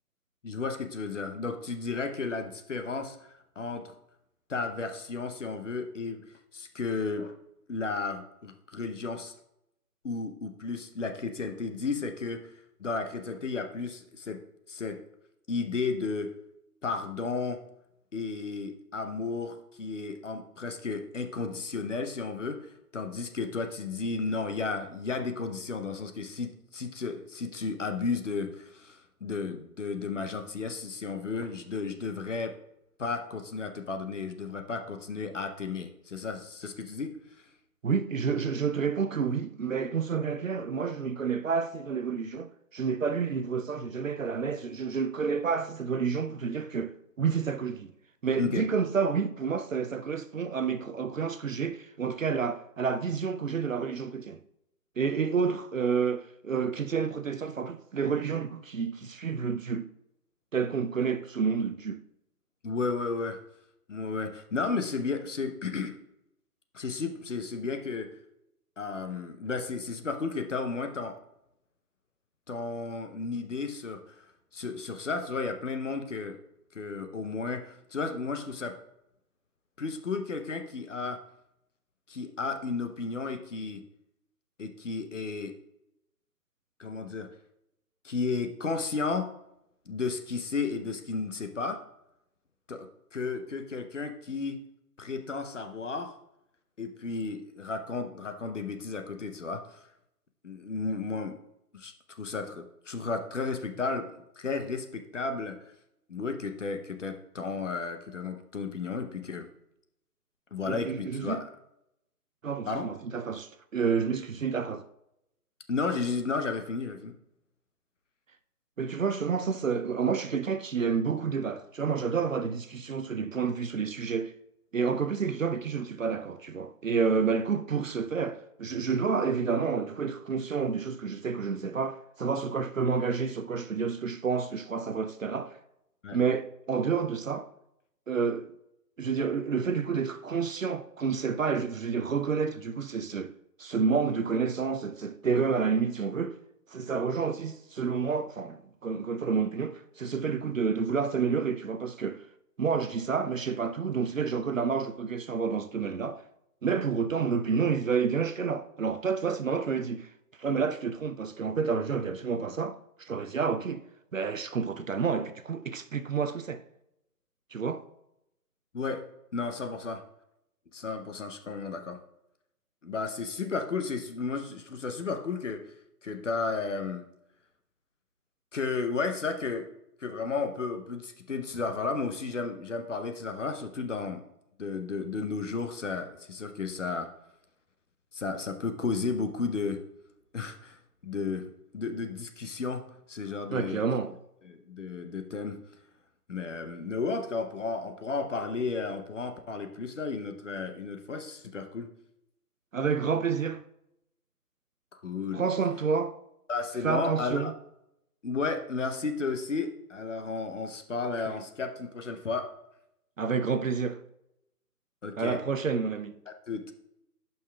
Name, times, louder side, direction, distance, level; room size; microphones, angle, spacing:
voice 1, 0.4-3.9 4.5-6.2 6.5-7.3 7.7-9.3 10.0-12.5 12.8-14.4 14.7-15.0 15.5-16.3 16.8-17.6 18.1-32.6 33.0-37.2 48.4-48.7 62.6-63.4 63.9-66.0 66.7-68.1 68.8-71.2 72.5-74.2 74.5-76.4 76.7-78.8 79.8-81.2 82.1-83.8 84.6-85.6 86.8-87.3 88.0-89.3 89.9-91.8 92.7-94.6 95.0-96.1 96.8-99.8 100.4-101.4 101.7-101.9 102.2-105.6 106.1-109.5 110.5-111.4 112.7-112.9 115.7-117.2 127.1-127.2 136.0-136.2 168.7-169.0 169.3-170.0 170.7-172.0 172.8-175.7 176.0-177.1 178.5-179.7 180.0-184.2 184.6-187.1 188.1-189.8 190.3-191.5 191.7-192.8 193.1-193.8 194.4-195.6 196.3-201.9 205.0-205.4 206.5-207.5 208.2-212.5 215.0-215.4 216.3-216.7, left 4 dB, 50° left, 0.8 m, -33 dB
voice 2, 37.8-47.9 48.2-54.4 55.0-59.9 60.5-62.0 110.6-111.4 112.4-114.8 118.8-124.3 124.7-135.6 136.1-137.5 138.1-138.5 139.0-143.3 143.6-146.4 146.7-152.2 152.6-156.2 156.6-160.1 160.4-163.8 164.1-166.6 167.5-167.8 193.5-194.1 202.7-203.6 205.3-206.2 206.8-207.5 211.3-211.4 213.2-214.0 215.2-216.2, right 6 dB, 55° right, 0.5 m, -29 dB
12.5 x 5.5 x 2.2 m
figure-of-eight pair, 160°, 48 cm